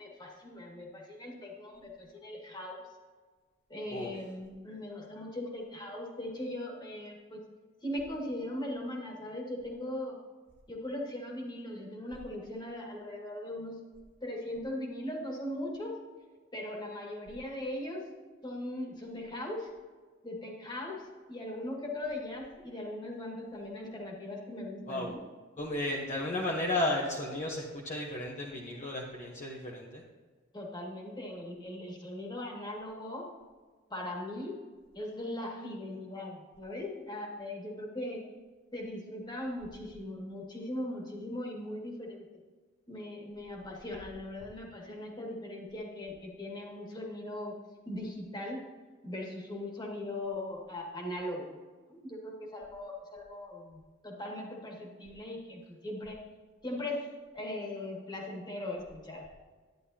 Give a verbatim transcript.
Me fascina, me fascina el techno, me fascina el house. Eh, Uf, Me gusta mucho el tech house. De hecho, yo, eh, pues, sí me considero melómana, ¿sabes? Yo tengo, yo colecciono vinilos. Yo tengo una colección a- alrededor de unos trescientos vinilos. No son muchos, pero la mayoría de ellos son, son de house, de tech house y alguno que otro de jazz y de algunas bandas también alternativas que me gustan, wow. ¿no? Como, eh, de alguna manera el sonido se escucha diferente en vinilo, la experiencia es diferente. Totalmente. El, el, el sonido análogo para mí es la fidelidad, ¿sabes? Ah, eh, yo creo que se disfruta muchísimo, muchísimo, muchísimo y muy diferente. Me, me apasiona, la verdad me apasiona esta diferencia que, que tiene un sonido digital versus un sonido ah, análogo, ¿no? Yo creo que es algo, es algo totalmente perceptible y que pues siempre, siempre es eh, placentero escuchar.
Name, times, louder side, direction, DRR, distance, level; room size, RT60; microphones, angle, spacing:
voice 1, 0.0-2.8 3.7-7.4 7.8-10.2 10.7-13.8 14.2-16.0 16.5-18.0 18.4-19.8 20.2-25.2 30.5-33.2 33.9-34.5 34.9-38.2 38.7-42.2 42.9-47.5 47.9-48.6 49.0-51.6 51.9-56.2 56.6-57.1 57.3-59.3, left 1 dB, 20° left, -1 dB, 2.1 m, -39 dB
voice 2, 25.6-30.0, left 1 dB, 40° left, -2 dB, 1.1 m, -33 dB
12.0 x 10.5 x 2.8 m, 1.4 s
head